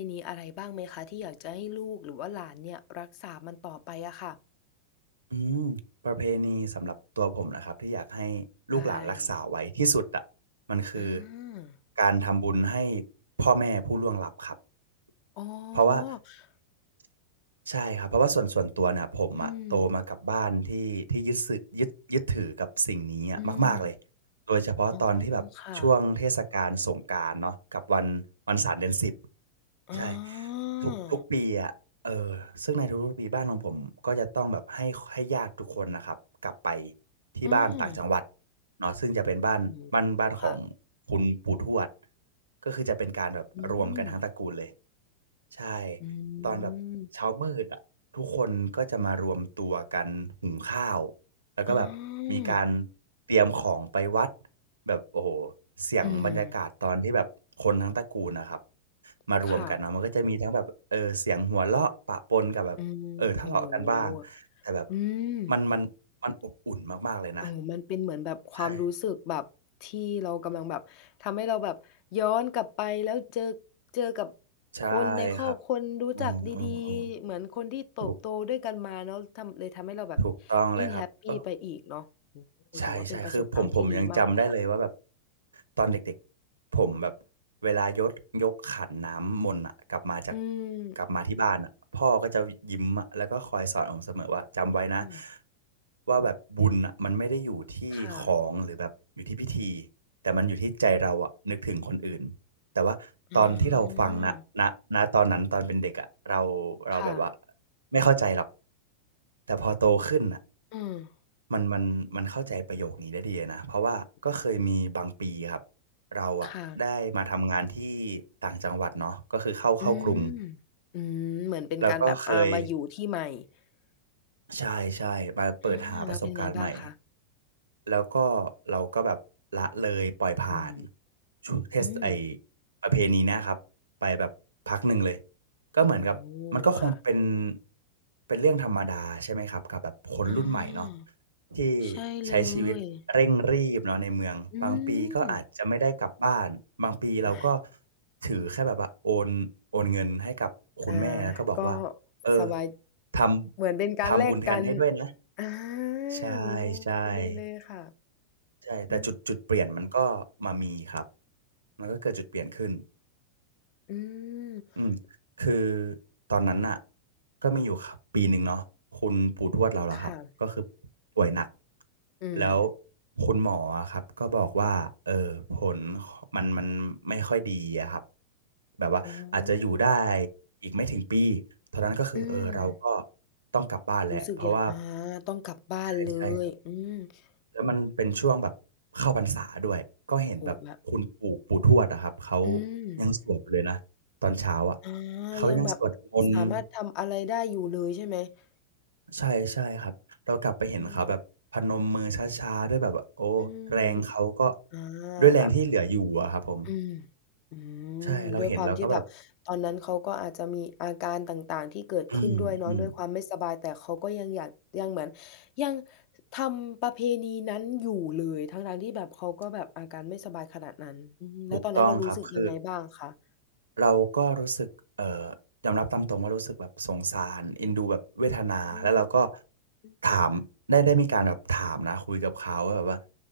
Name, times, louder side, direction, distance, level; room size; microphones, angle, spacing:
voice 1, 0.0-4.4 8.7-9.4 10.9-11.8 15.4-16.2 19.4-19.9 23.3-23.9 24.9-25.9 29.9-31.2 37.4-38.0 39.7-39.9 40.4-40.6 43.5-44.2 46.0-47.1 51.7-52.6 56.0-56.5 59.5-59.8 62.8-64.2 64.9-65.6 67.4-69.5 69.8-71.8 72.1-73.6 73.9-74.3 74.8-80.2 80.8-82.1 82.3-82.5 82.7-84.4 90.3-91.0 95.0-95.2 97.9-98.3 103.3-104.4 106.9-107.3 110.7-111.1 116.4-116.8 119.8-120.6 120.9-123.5 125.7-126.9 130.5-130.9 131.8-132.2 136.0-136.9 140.3-141.1 141.8-143.0 144.5-145.4 147.2-147.5 150.9-151.9 152.4-152.7 153.6-154.8 155.4-157.9 158.9-159.1 163.9-164.7 169.9-170.3 172.2-172.6 179.0-179.8 182.1-182.8 184.1-187.1 190.4-190.8 192.4-193.1 194.8-195.8 196.3-198.3 200.8-201.2 203.4-204.1 204.7-205.5 206.7-207.1 207.5-216.0 216.3-223.1 228.7-229.0 229.8-229.9, left 11 dB, 45° left, 0.5 m, -34 dB
voice 2, 5.3-10.2 10.7-11.2 12.0-13.0 13.4-14.5 15.7-16.0 17.7-23.9 24.5-25.4 25.7-28.2 28.5-29.1 29.9-30.4 30.8-31.7 32.0-36.1 36.4-36.9 37.3-38.2 38.8-40.7 41.1-41.9 42.7-44.7 45.6-46.0 46.4-46.7 47.1-47.7 48.1-51.1 51.6-51.9 52.3-52.8 53.3-54.3 54.9-55.5 55.8-57.3 57.6-58.6 59.3-60.6 60.9-62.8 63.2-64.8 65.5-65.9 66.2-67.5 68.6-68.8 74.7-75.5 76.2-77.1 78.0-78.1 80.2-81.0 81.3-81.4 82.7-84.9 85.8-86.1 86.7-87.1 87.6-90.3 91.0-91.7 91.9-95.4 96.1-98.9 99.2-99.9 100.2-102.3 102.7-103.1 103.3-107.3 107.9-108.5 109.5-110.4 111.5-115.6 116.1-120.3 121.8-122.7 124.5-126.9 127.9-129.2 129.5-130.9 131.4-132.4 132.8-133.6 134.0-134.3 134.7-135.2 135.7-136.2 136.5-137.6 138.3-140.9 141.5-142.0 142.2-142.8 143.1-147.6 148.2-150.5 150.8-151.8 152.2-152.5 153.1-153.5 154.0-155.1 156.1-157.4 158.6-161.0 161.8-162.8 164.8-165.0 165.4-165.9 166.3-166.8 167.4-168.6 168.9-170.1 170.4-170.6 171.2-171.5 172.3-172.7 173.2-178.0 178.8-180.3 180.6-181.4 181.7-183.0 183.5-184.7 186.0-186.4 187.5-188.5 188.9-189.8 190.1-190.5 190.9-192.6 193.0-193.8 194.2-194.8 195.3-196.6 199.1-199.9 200.3-201.2 201.5-204.5 205.2-206.7 208.0-209.0 212.1-212.9 221.5-222.5 223.8-224.7 225.0-225.3 225.6-229.3 230.0-233.0, right 4 dB, 75° right, 0.7 m, -27 dB
5.4 x 3.5 x 5.1 m
figure-of-eight pair, 90°, 0 cm